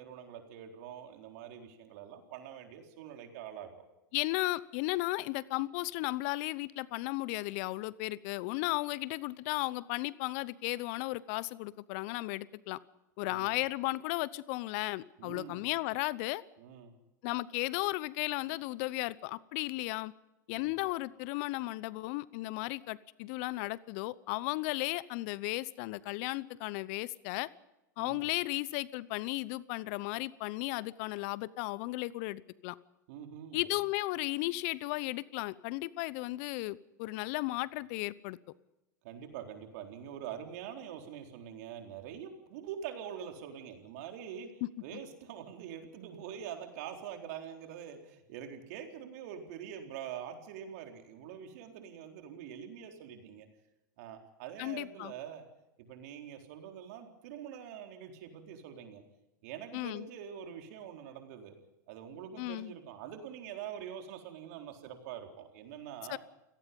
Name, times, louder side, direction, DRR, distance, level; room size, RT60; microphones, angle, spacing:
voice 1, 0.0-3.8 13.2-13.5 15.2-15.6 16.6-16.9 20.5-20.7 28.0-28.2 33.1-33.6 39.0-44.5 44.8-53.5 54.0-55.5 55.8-59.0 59.4-61.5 61.9-66.2, right 9 dB, 55° right, 4 dB, 4.1 m, -45 dB
voice 2, 4.1-12.8 13.2-16.4 17.2-20.1 20.5-27.5 28.0-32.8 33.5-38.4 44.6-44.7 54.6-55.1 59.7-60.0 62.4-62.7 66.1-66.2, left 20 dB, 50° left, 20 dB, 0.8 m, -35 dB
29.5 x 17.5 x 5.4 m, 0.94 s
hypercardioid pair, 100°, 10 cm